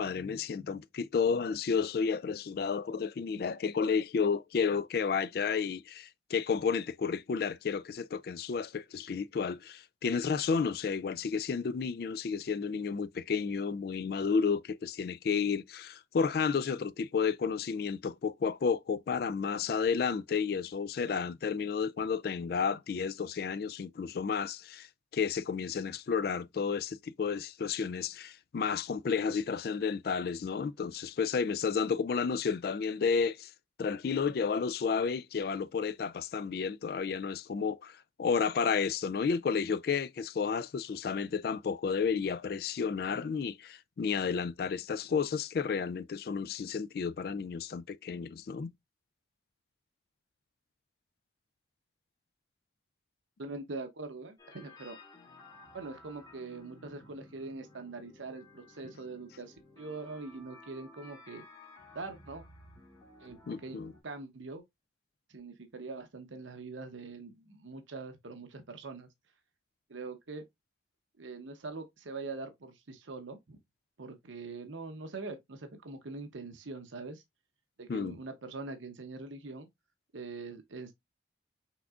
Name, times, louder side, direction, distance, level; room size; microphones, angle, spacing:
voice 1, 0.0-24.9 25.1-33.5 33.8-48.7 63.5-63.9 77.9-78.2, left 6 dB, 55° left, 0.3 m, -31 dB
voice 2, 53.4-55.0 55.7-61.4 61.9-62.4 63.2-64.6 65.3-69.1 69.9-70.4 71.2-73.6 74.0-77.2 77.8-79.7 80.1-80.9, right 3 dB, 90° right, 0.8 m, -43 dB
sound 1, 54.4-64.0, left 2 dB, 20° left, 2.0 m, -55 dB
5.9 x 3.6 x 2.4 m
head